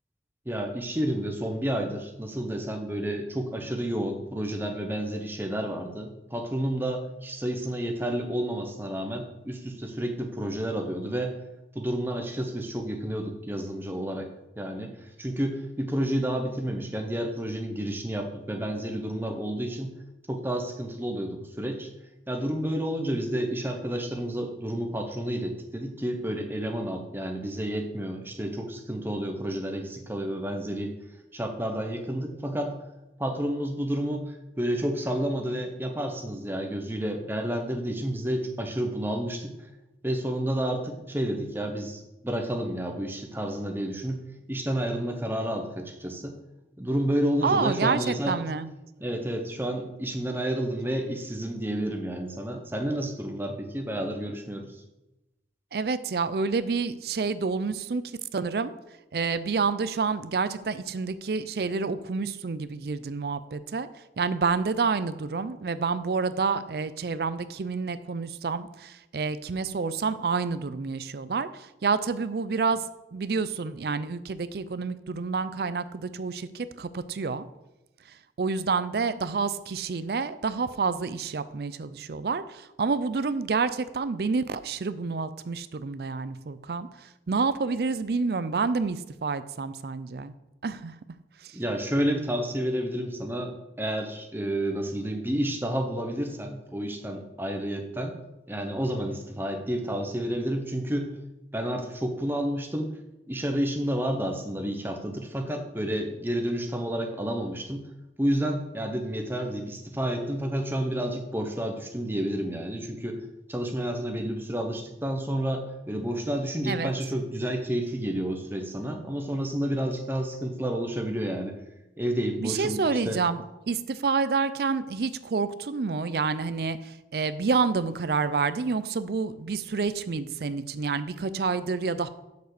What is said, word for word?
Ya iş yerinde son bir aydır nasıl desem böyle çok aşırı yoğun projeler ve benzeri şeyler vardı. Patronum da kişi sayısına yeterli olmamasına rağmen üst üste sürekli projeler alıyordu ve bu durumdan açıkçası biz çok yakınıyorduk yazılımcı olarak yani. Çünkü bir projeyi daha bitirmemişken diğer projenin girişini yapmak ve benzeri durumlar olduğu için çok daha sıkıntılı oluyordu bu süreç. Ya durum böyle olunca biz de iş arkadaşlarımıza durumu patrona ilettik. Dedik ki böyle eleman al yani bize yetmiyor işte çok sıkıntı oluyor projeler eksik kalıyor ve benzeri şartlardan yakındık. Fakat patronumuz bu durumu böyle çok sallamadı ve yaparsınız ya gözüyle değerlendirdiği için biz de aşırı bunalmıştık. Ve sonunda da artık şey dedik ya biz bırakalım ya bu işi tarzında diye düşünüp işten ayrılma kararı aldık açıkçası. Durum böyle olunca da Aa, şu anda gerçekten mesela mi? evet evet şu an işimden ayrıldım ve işsizim diyebilirim yani sana. Seninle nasıl durumlar peki? Bayağıdır görüşmüyoruz. Evet ya öyle bir şey dolmuşsun ki sanırım e, bir anda şu an gerçekten içimdeki şeyleri okumuşsun gibi girdin muhabbete. Yani bende de aynı durum ve ben bu arada e, çevremde kiminle konuşsam, e, kime sorsam aynı durumu yaşıyorlar. Ya tabii bu biraz biliyorsun yani ülkedeki ekonomik durumdan kaynaklı da çoğu şirket kapatıyor. O yüzden de daha az kişiyle daha fazla iş yapmaya çalışıyorlar. Ama bu durum gerçekten beni de aşırı bunaltmış durumda yani Furkan. Ne yapabiliriz bilmiyorum. Ben de mi istifa etsem sence? Ya şöyle bir tavsiye verebilirim sana. Eğer e, nasıl diyeyim bir iş daha bulabilirsen o işten ayrıyetten yani o zaman istifa et diye bir tavsiye verebilirim. Çünkü ben artık çok bunalmıştım. İş arayışım da vardı aslında bir iki haftadır. Fakat böyle geri dönüş tam olarak alamamıştım. Bu yüzden ya dedim yeter deyip istifa ettim. Fakat şu an birazcık boşluğa düştüm diyebilirim yani. Çünkü çalışma hayatına belli bir süre alıştıktan sonra böyle boşluğa düşünce ilk başta Evet. çok güzel, keyifli geliyor o süreç sana. Ama sonrasında birazcık daha sıkıntılar oluşabiliyor yani. Evdeyim, Bir şey boşum işte. söyleyeceğim. İstifa ederken hiç korktun mu? Yani hani e, bir anda mı karar verdin yoksa bu bir süreç miydi senin için? Yani birkaç aydır ya da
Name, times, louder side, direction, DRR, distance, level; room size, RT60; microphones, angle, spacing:
voice 1, 0.5-11.4 11.7-14.3 14.6-19.9 20.3-21.9 22.3-30.9 31.3-32.7 33.2-39.5 40.0-44.2 44.5-46.4 46.8-48.4 49.0-54.8 91.5-98.2 98.5-101.1 101.5-102.9 103.3-107.9 108.2-113.2 113.5-121.6 122.0-123.2, right 1 dB, 10° right, 4 dB, 0.9 m, -30 dB
voice 2, 47.4-48.7 55.7-58.0 58.3-58.7 59.1-63.9 64.2-72.9 73.1-77.4 78.4-90.3 90.6-90.9 91.4-91.6 116.7-116.9 122.4-132.1, right 4 dB, 60° right, 14 dB, 0.4 m, -28 dB
6.2 x 5.1 x 6.7 m, 0.96 s
head